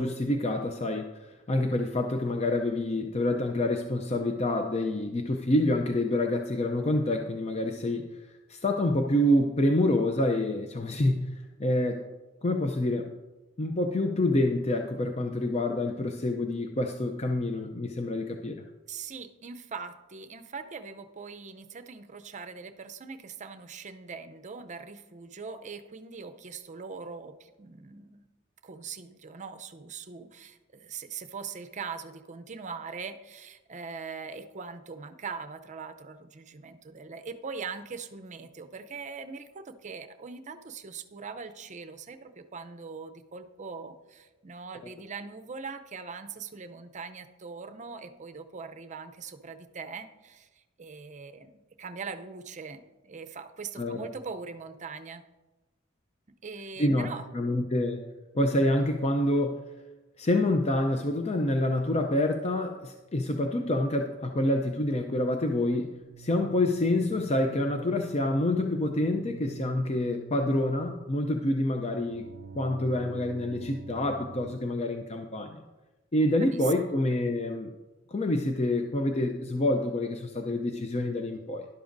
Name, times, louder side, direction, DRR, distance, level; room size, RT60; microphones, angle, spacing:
voice 1, 0.0-12.0 12.4-13.1 13.6-18.6 53.8-54.0 56.8-57.1 57.3-58.0 58.3-59.6 60.2-72.2 72.6-75.6 76.1-77.7 78.1-81.7, left 1 dB, 30° left, 4 dB, 0.5 m, -27 dB
voice 2, 18.9-28.2 28.6-50.5 50.8-55.2 56.3-57.2 76.4-76.7, right 5 dB, 35° right, 9 dB, 0.6 m, -41 dB
sound 1, 65.8-74.6, right 7 dB, 85° right, 0.5 m, -48 dB
12.0 x 11.5 x 2.6 m, 1.1 s
head